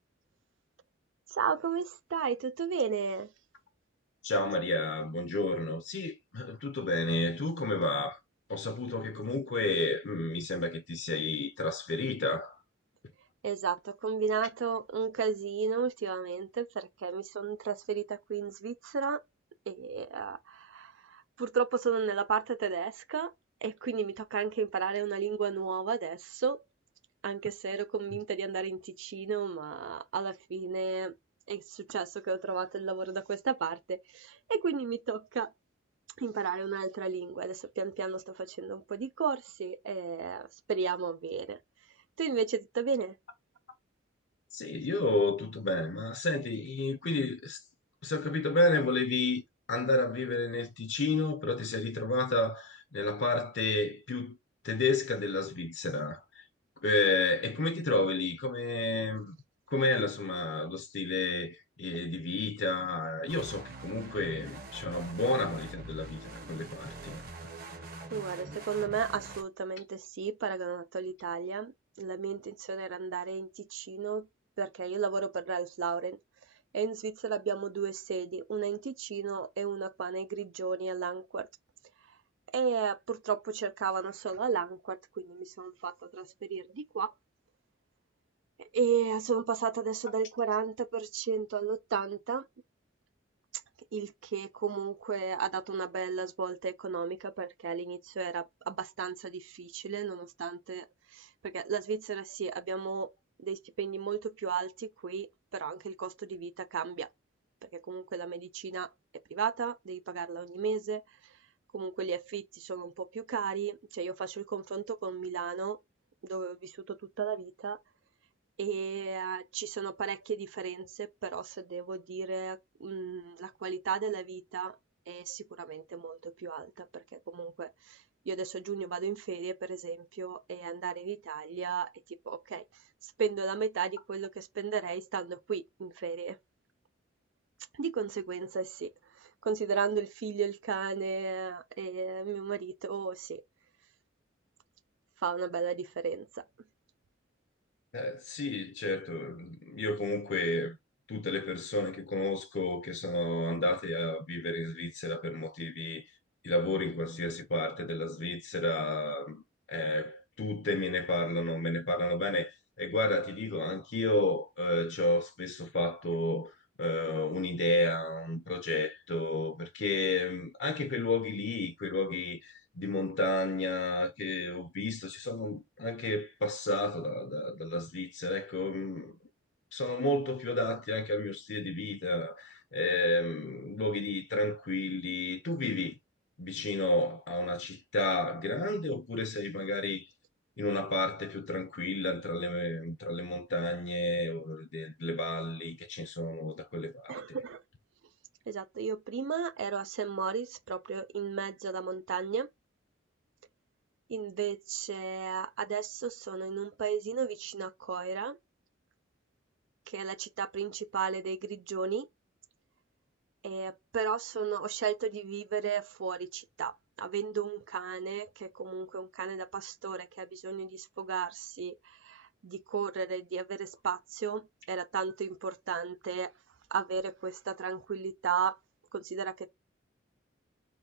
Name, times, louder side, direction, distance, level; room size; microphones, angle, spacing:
voice 1, 1.3-3.3 13.4-19.2 19.7-23.3 23.6-26.6 27.2-31.1 31.5-35.5 36.2-41.6 42.2-43.1 68.1-74.3 74.6-76.2 76.7-81.5 82.5-87.1 88.6-92.4 93.9-100.9 101.1-103.1 103.4-107.1 107.6-108.9 109.3-111.0 111.7-115.8 116.2-117.8 118.6-124.8 125.1-128.0 128.3-131.9 132.3-132.6 133.2-136.4 137.8-138.9 139.2-143.4 145.2-146.4 197.1-197.6 198.5-202.5 204.1-208.4 209.9-212.1 213.4-221.7 222.0-226.3 226.7-228.6 228.9-229.5, right 6 dB, 90° right, 0.4 m, -34 dB
voice 2, 4.2-8.2 8.5-12.6 44.5-47.6 48.0-49.4 49.7-54.4 54.6-56.5 56.8-59.4 59.7-67.2 147.9-150.8 151.1-156.1 156.4-159.4 159.7-166.5 166.8-179.2 179.7-185.9 186.4-190.1 190.6-197.4, left 2 dB, 70° left, 0.6 m, -31 dB
sound 1, 63.3-69.4, right 2 dB, 50° right, 1.0 m, -44 dB
4.0 x 2.7 x 2.7 m
head